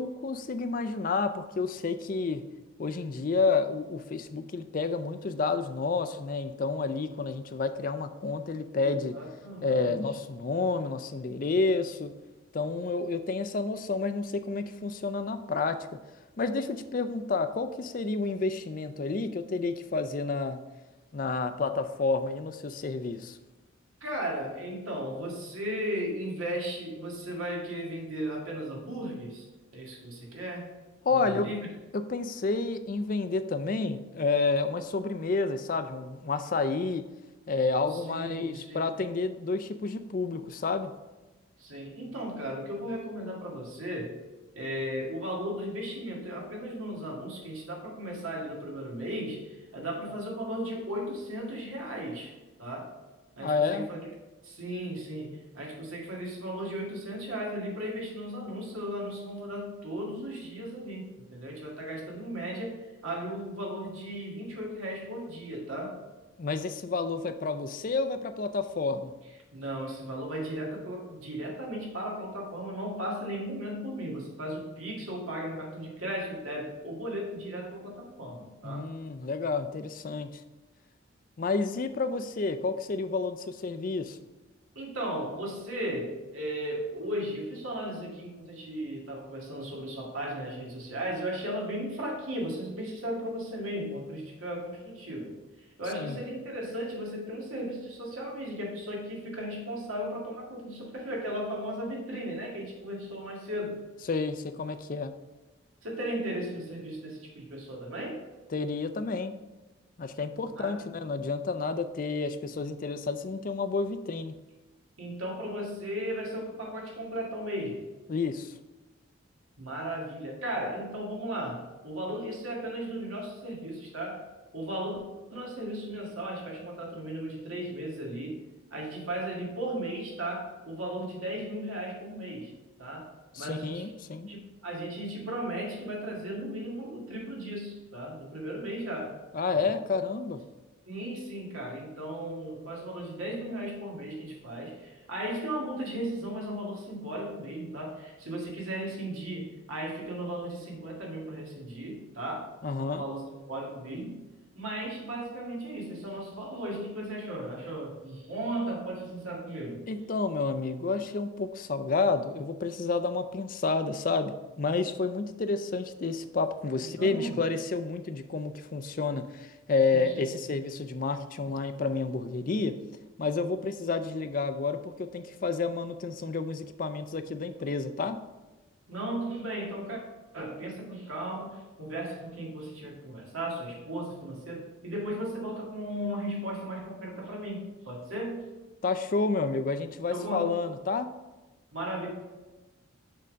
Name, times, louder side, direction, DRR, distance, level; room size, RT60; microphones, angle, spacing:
voice 1, 0.0-2.4 2.8-9.1 9.6-12.1 12.5-15.9 16.4-20.6 21.1-23.4 31.1-31.5 31.9-37.1 37.5-40.9 53.4-53.9 66.4-69.1 78.6-80.4 81.4-84.2 96.0-96.2 104.1-105.1 108.5-109.3 110.0-114.4 118.1-118.5 133.4-134.3 139.3-140.4 152.6-153.0 159.9-172.8 173.2-178.2 188.8-191.1, left 4 dB, 40° left, 10 dB, 0.4 m, -30 dB
voice 2, 8.8-10.0 24.0-29.5 29.7-30.7 31.1-31.7 37.9-38.9 41.6-44.2 44.5-53.0 53.4-54.0 54.4-62.8 63.0-66.0 69.5-78.9 84.8-103.8 105.8-108.3 110.5-110.8 115.0-117.9 119.6-124.3 124.5-125.0 125.3-128.4 128.7-132.5 132.8-133.9 134.3-139.2 139.5-139.8 140.9-152.5 152.9-153.2 153.5-154.2 154.5-159.8 166.8-167.4 169.9-170.3 178.9-180.0 180.3-188.4 190.1-190.5 191.7-192.1, right 1 dB, 85° right, -1 dB, 1.9 m, -36 dB
6.7 x 3.7 x 5.2 m, 1.1 s
head